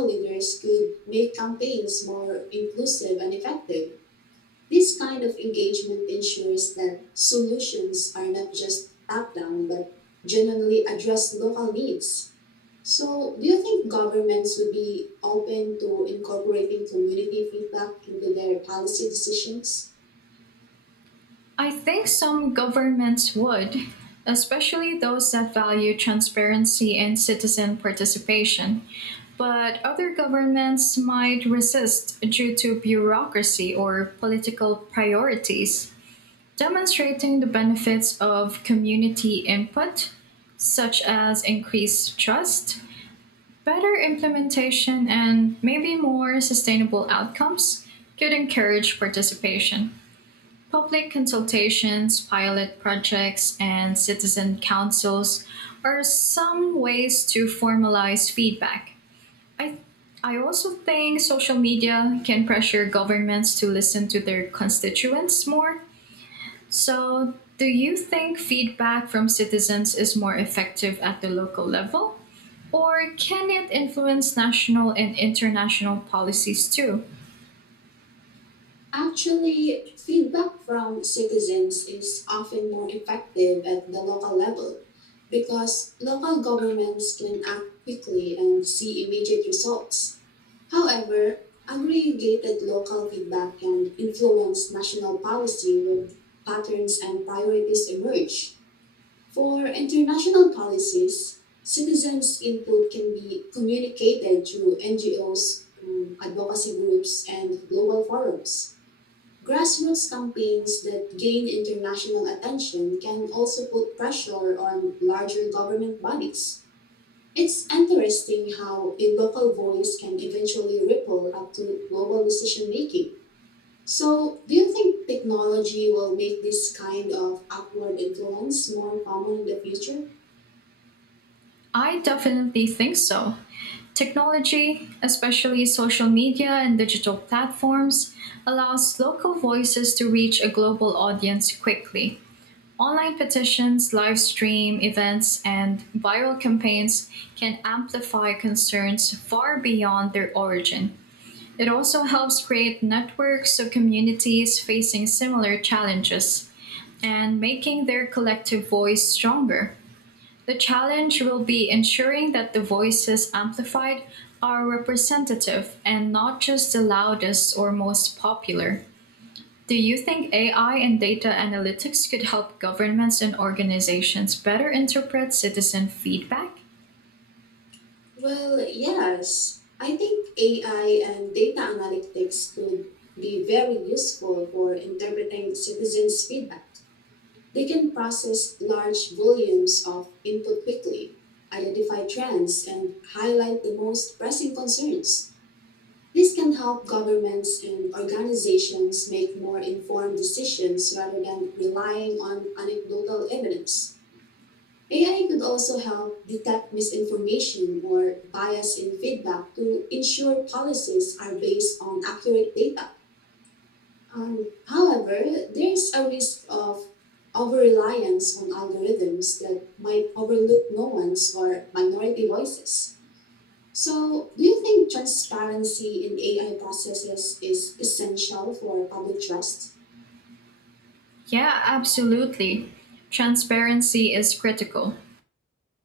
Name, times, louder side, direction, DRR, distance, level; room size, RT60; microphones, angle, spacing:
voice 1, 0.0-3.9 4.7-8.8 9.1-9.8 10.2-12.2 12.8-19.8 78.9-79.8 80.1-84.7 85.3-87.6 87.9-90.1 90.7-91.3 91.7-96.1 96.5-98.5 99.4-101.3 101.7-108.6 109.4-116.5 117.4-123.1 123.9-130.0 178.2-179.5 179.8-182.8 183.2-186.5 187.5-191.0 191.5-195.2 196.1-203.9 204.9-212.8 214.1-216.8 217.3-222.9 223.7-229.5, left 1 dB, 60° left, -2 dB, 1.9 m, -24 dB
voice 2, 21.6-35.9 36.6-40.1 40.6-43.1 43.7-47.8 48.2-49.9 50.7-58.8 59.6-59.8 60.2-65.8 66.3-67.3 67.6-72.2 72.7-77.2 131.7-142.2 142.8-150.9 151.2-159.7 160.5-168.8 169.7-176.5 231.3-232.7 233.1-235.0, right 4 dB, 45° right, 6 dB, 0.6 m, -22 dB
5.4 x 2.8 x 2.6 m, 0.39 s
head